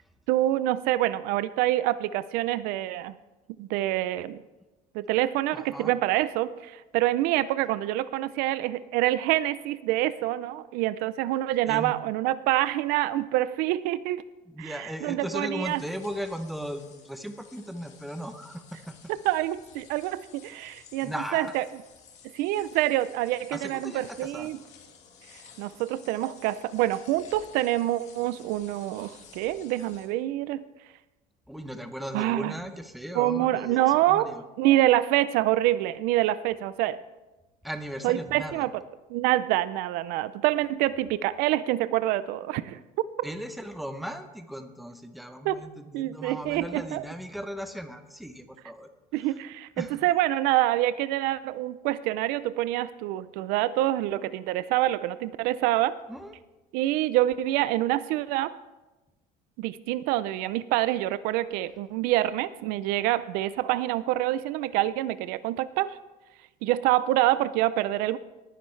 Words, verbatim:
Tú, no sé, bueno, ahorita hay aplicaciones de, de, de teléfono que sirven Ajá. para eso, pero en mi época, cuando yo lo conocí a él, es- era el génesis de eso, ¿no? Y entonces uno llenaba En, en una página un perfil ya, eh, donde esto suena como en tu ponías época cuando recién partí internet, pero no. algo así, algo así. Y entonces, Nah, te- sí, en serio, había que ¿hace llenar cuánto un ya estás casada? perfil. Nosotros tenemos casa, bueno, juntos tenemos unos, ¿qué? Déjame ver. Uy, ¿no te acuerdas de Ah, una? Qué feo. ¿cómo era? Pésimo memoria. No, ni de las fechas, horrible, ni de las fechas. O sea, soy Aniversarios, nada. pésima por nada, nada, nada. Totalmente atípica. Él es quien se acuerda de todo. Él es el romántico, entonces ya vamos Y entendiendo más o menos la sí. dinámica relacional. Sigue, por favor. Entonces, bueno, nada, había que llenar un cuestionario. Tú ponías tu- tus datos, lo que te interesaba, lo que no te interesaba. ¿Mm? Y yo vivía en una ciudad distinta a donde vivían mis padres. Yo recuerdo que un viernes me llega de esa página un correo diciéndome que alguien me quería contactar. Y yo estaba apurada porque iba a perder el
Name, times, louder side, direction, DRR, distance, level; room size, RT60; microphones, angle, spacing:
voice 1, 0.3-3.2 3.6-4.4 4.9-14.2 14.6-15.8 19.2-21.6 22.3-24.6 25.6-30.6 32.1-32.5 33.2-37.0 38.0-38.7 39.1-42.8 43.2-43.3 45.4-45.6 45.9-47.0 49.1-56.0 56.7-58.5 59.6-66.0 66.6-68.2, right 15 dB, 75° right, 16 dB, 0.5 m, -26 dB
voice 2, 5.5-6.0 11.7-12.0 14.5-19.1 21.0-21.5 23.5-24.5 31.5-34.4 37.6-38.7 41.0-41.3 43.2-48.9 49.2-49.4 49.8-50.0 56.1-56.4, equal, ahead, 7 dB, 0.7 m, -37 dB
sound 1, 15.6-30.1, left 6 dB, 45° left, 1.8 m, -53 dB
18.5 x 10.0 x 3.2 m, 1.1 s
cardioid pair, 165°, 15 cm